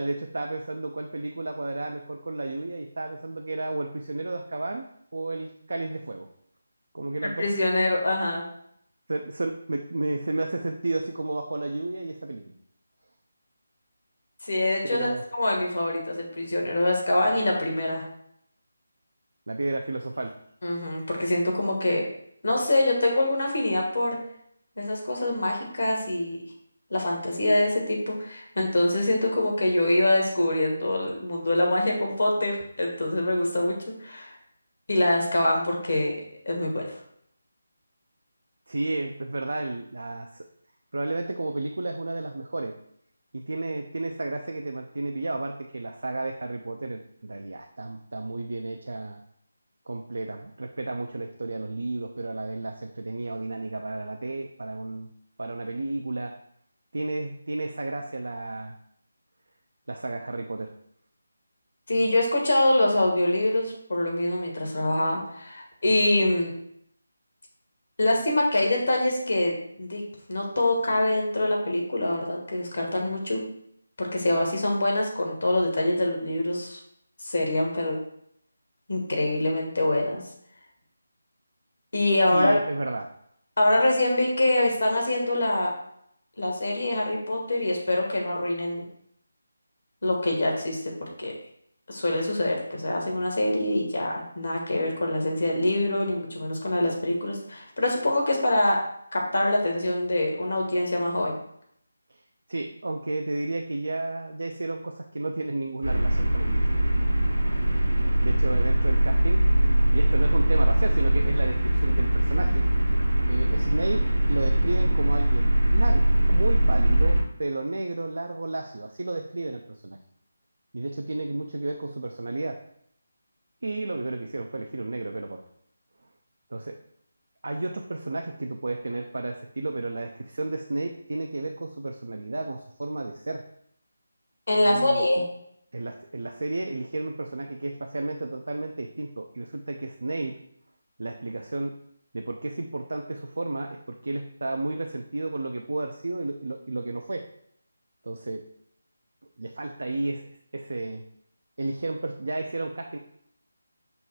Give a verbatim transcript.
De hecho, estaba pensando cuál película cuadraba mejor con la lluvia y estaba pensando que era o El prisionero de Azkaban o El cáliz de fuego. Como que El prisionero, como... ajá. Se, se, me, me, se me hace sentido así como bajo la lluvia y esa película. Sí, de hecho, esa es como de mis favoritas, El prisionero de Azkaban y la primera. La piedra filosofal. Uh-huh, porque siento como que, no sé, yo tengo alguna afinidad por esas cosas mágicas y la fantasía de ese tipo, entonces siento como que yo iba descubriendo el mundo de la magia con Potter, entonces me gusta mucho, y la de Azkaban porque es muy buena. Sí, es verdad, el- las- probablemente como película es una de las mejores y tiene, tiene esa gracia que te mantiene pillado, aparte que la saga de Harry Potter en realidad está, está muy bien hecha, completa, respeta mucho la historia de los libros, pero a la vez la hace entretenida o dinámica para la te, para un, para una película. Tiene, tiene esa gracia la, la saga Harry Potter. Sí, yo he escuchado los audiolibros por lo mismo mientras trabajaba, y lástima que hay detalles que di, no todo cabe dentro de la película, ¿verdad? Que descartan mucho, porque si ahora sí son buenas con todos los detalles de los libros, serían pero increíblemente buenas. Y Sí, es ahora, verdad. ahora recién vi que están haciendo la, la serie de Harry Potter y espero que no arruinen lo que ya existe, porque suele suceder que se hacen una serie y ya nada que ver con la esencia del libro, ni mucho menos con la de las películas, pero supongo que es para captar la atención de una audiencia más joven. Sí, aunque te diría que ya, ya hicieron cosas que no tienen ninguna relación con el libro. De hecho, dentro del casting, y esto no es un tema racial, sino que es la descripción del personaje, eh, Snape lo describen como alguien blanco, muy pálido, pelo negro, largo, lacio, así lo describen el personaje. Y de hecho tiene mucho que ver con su personalidad. Y lo primero que hicieron fue elegir un negro pelo corto. Entonces, hay otros personajes que tú puedes tener para ese estilo, pero la descripción de Snape tiene que ver con su personalidad, con su forma de ser. En la Y serie, en la, en la serie eligieron un personaje que es facialmente totalmente distinto. Y resulta que Snape, la explicación de por qué es importante su forma es porque él estaba muy resentido con lo que pudo haber sido y lo, y lo- y lo que no fue. Entonces, le falta ahí ese... ese- eligieron, per- ya hicieron casting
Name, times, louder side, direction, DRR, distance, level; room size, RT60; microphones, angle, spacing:
voice 1, 0.0-4.9 5.1-6.3 6.9-7.5 9.1-12.5 14.8-15.2 19.5-20.4 38.7-40.4 40.9-42.8 43.3-49.2 49.9-55.1 55.4-56.4 56.9-58.8 59.9-60.7 82.3-83.1 102.5-106.7 108.2-109.5 109.9-112.6 113.3-120.0 120.7-122.6 123.6-125.4 126.5-126.8 127.4-133.4 134.6-135.3 135.7-140.4 141.0-141.8 142.1-147.3 148.0-148.5 149.4-151.0 151.6-153.0, right 2 dB, 70° right, 3 dB, 0.4 m, -32 dB
voice 2, 7.4-8.5 14.4-18.0 20.6-22.1 22.4-24.2 24.8-26.4 26.9-34.3 34.9-36.2 36.4-36.8 61.9-66.5 68.0-70.0 70.3-73.5 74.0-76.8 77.2-78.0 78.9-80.2 81.9-82.6 83.6-85.7 86.4-88.8 90.0-90.9 91.2-91.3 91.9-98.8 99.1-101.4 134.5-135.2, left 1 dB, 65° left, 0 dB, 1.4 m, -25 dB
sound 1, 105.8-117.2, right 1 dB, 90° right, 1.2 m, -21 dB
5.5 x 2.2 x 4.1 m, 0.70 s
figure-of-eight pair, 160°, 0 cm